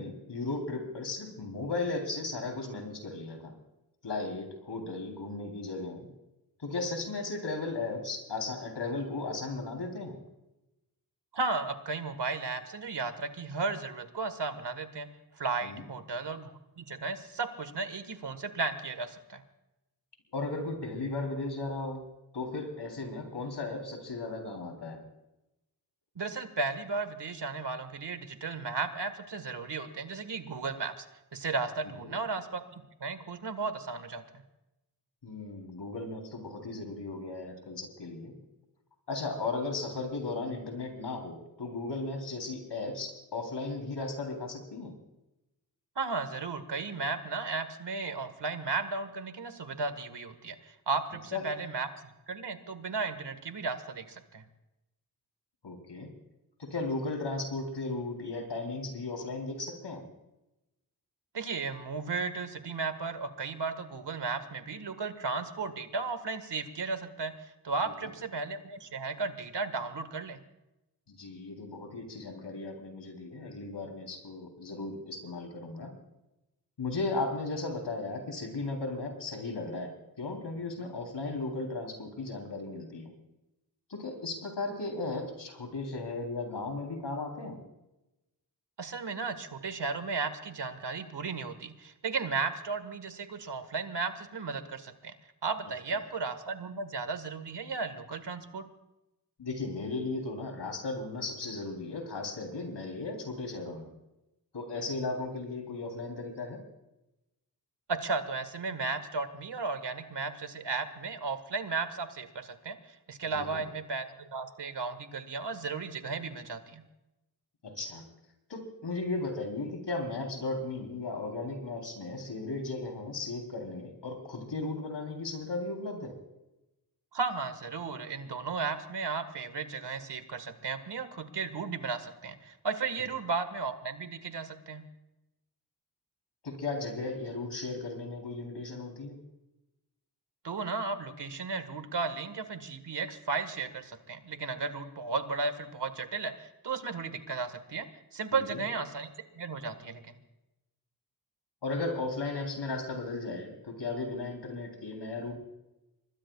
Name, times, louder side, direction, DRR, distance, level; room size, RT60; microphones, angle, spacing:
voice 1, 0.0-3.5 4.0-6.1 6.6-10.2 15.6-15.8 20.3-22.0 22.3-25.0 32.0-32.2 35.2-38.4 39.1-44.9 51.3-51.5 55.6-56.1 56.6-60.1 67.8-68.1 71.1-75.9 76.8-83.1 83.9-87.6 99.4-103.9 104.5-106.6 113.3-113.6 117.6-118.0 118.5-126.2 136.4-139.2 148.3-148.6 151.6-155.4, left 3 dB, 85° left, 4 dB, 3.7 m, -36 dB
voice 2, 11.3-15.1 15.4-19.4 26.2-31.1 31.3-32.6 33.0-34.2 46.0-51.9 52.3-54.4 61.3-67.3 67.6-70.4 88.8-95.2 95.4-98.7 107.9-116.8 127.1-134.8 140.4-147.9 148.1-150.2, right 4 dB, 85° right, 10 dB, 1.7 m, -35 dB
25.5 x 20.5 x 2.4 m, 0.95 s
cardioid pair, 55°, 41 cm